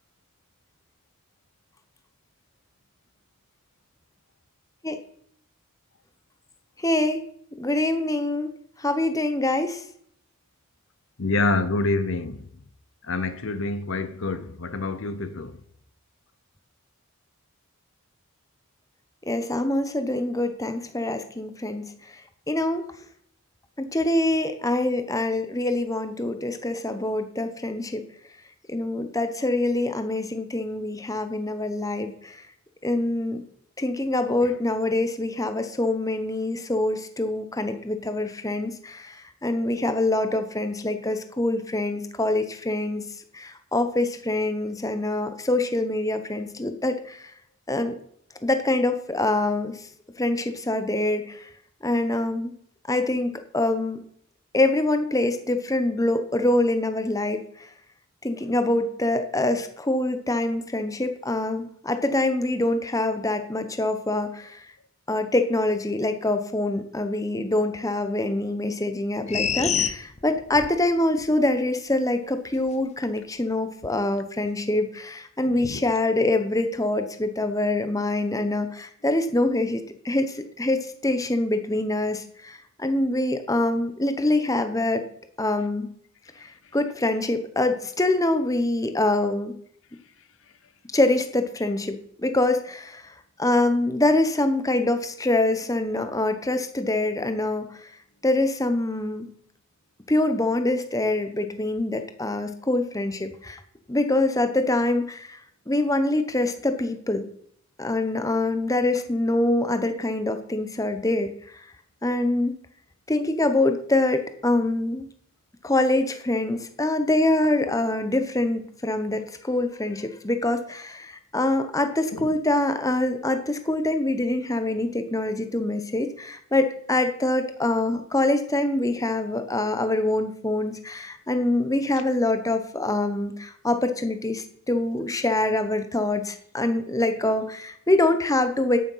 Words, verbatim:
Hey, hey, good evening. How are you doing, guys? Yeah, good evening. I'm actually doing quite good. What about you people? Yes, I'm also doing good. Thanks for asking, friends. You know, today I I really want to discuss about the friendship. You know, that's a really amazing thing we have in our life. In thinking about nowadays, we have a, so many sources to connect with our friends, and we have a lot of friends like uh, school friends, college friends, office friends, and uh, social media friends. That um, that kind of uh, s- friendships are there, and um, I think um, everyone plays different blo- role in our life. Thinking about the uh, school time friendship, uh, at the time we don't have that much of uh, uh, technology like a phone. Uh, we don't have any messaging app like that, but at the time also there is a, like a pure connection of uh, friendship, and we shared every thoughts with our mind, and uh, there is no hesit- hes- hesitation between us, and we um, literally have a um, good friendship. Uh, still now we um, cherish that friendship because um, there is some kind of stress and uh, trust there, and uh, there is some pure bond is there between that uh, school friendship, because at the time we only trust the people, and um, there is no other kind of things are there. And thinking about that um, college friends, uh, they are uh, different from that school friendships, because uh, at the school ta- uh, at the school time we didn't have any technology to message, but at that uh, college time we have uh, our own phones, and we have a lot of um, opportunities to share our thoughts, and like uh, we don't have to wait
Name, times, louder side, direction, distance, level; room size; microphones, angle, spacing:
voice 1, 6.8-7.2 7.6-8.5 8.8-9.8 19.3-21.9 22.5-22.9 23.8-28.0 28.7-32.4 32.8-33.4 33.8-43.0 43.3-47.3 47.7-47.9 48.4-49.9 50.2-51.5 51.8-52.5 52.9-54.0 54.5-57.7 58.2-64.6 65.1-85.0 85.4-85.9 86.4-89.5 90.9-93.1 93.4-97.9 98.2-99.3 100.1-103.6 103.9-105.4 105.7-107.2 107.8-111.6 112.0-112.5 113.1-115.1 115.6-138.8, left 2 dB, 15° left, 1.0 m, -25 dB
voice 2, 11.2-12.5 13.0-15.6 34.4-34.5 58.4-58.5 75.4-75.8 86.3-86.6 122.0-122.4 131.9-132.0, left 3 dB, 65° left, 0.8 m, -28 dB
sound 1, 69.3-70.8 71.2-71.3, left 8 dB, 30° left, 0.6 m, -26 dB
10.0 x 9.5 x 5.6 m
head